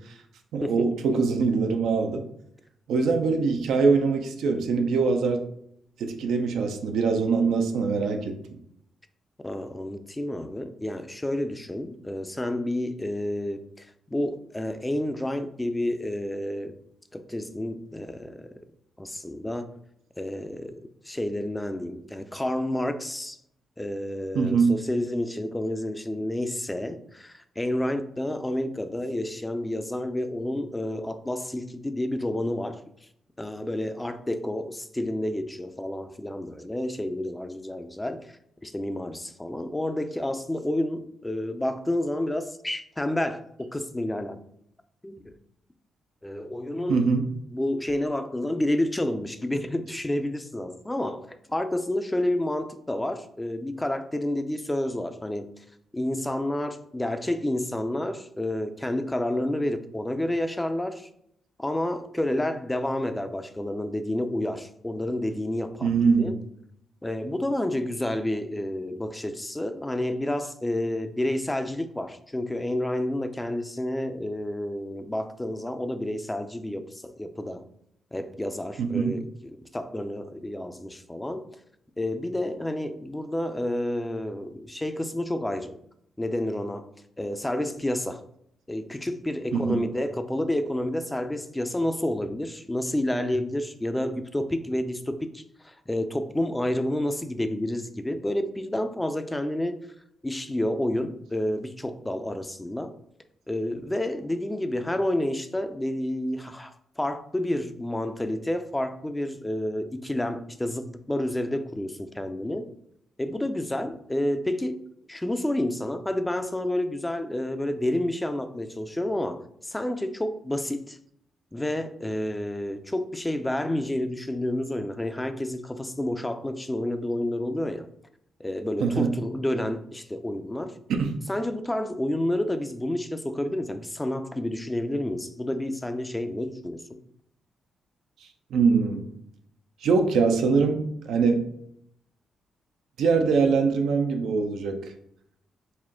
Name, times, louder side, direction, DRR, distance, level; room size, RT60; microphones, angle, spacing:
voice 1, 0.5-2.2 2.9-5.4 6.0-8.4 24.3-24.8 46.9-47.3 65.8-66.3 78.8-79.1 89.5-89.8 128.8-129.1 130.9-131.1 138.5-139.1 139.8-141.5 143.0-144.9, right 5 dB, 75° right, 5 dB, 0.5 m, -23 dB
voice 2, 9.4-13.9 14.1-16.7 17.1-18.6 19.0-19.7 20.2-20.8 21.0-23.4 23.8-32.8 33.4-38.3 38.6-44.4 45.0-45.2 46.2-47.0 47.5-55.5 55.9-61.1 61.6-66.4 67.0-77.7 78.1-79.2 79.7-81.5 82.0-85.8 86.2-86.9 87.2-88.2 88.7-99.9 100.2-102.9 103.5-112.7 113.2-114.8 115.1-121.0 121.5-127.9 128.4-130.7 131.3-137.0, left 1 dB, 15° left, 9 dB, 0.5 m, -29 dB
4.2 x 2.1 x 3.7 m, 0.73 s
supercardioid pair, 50°, 0 cm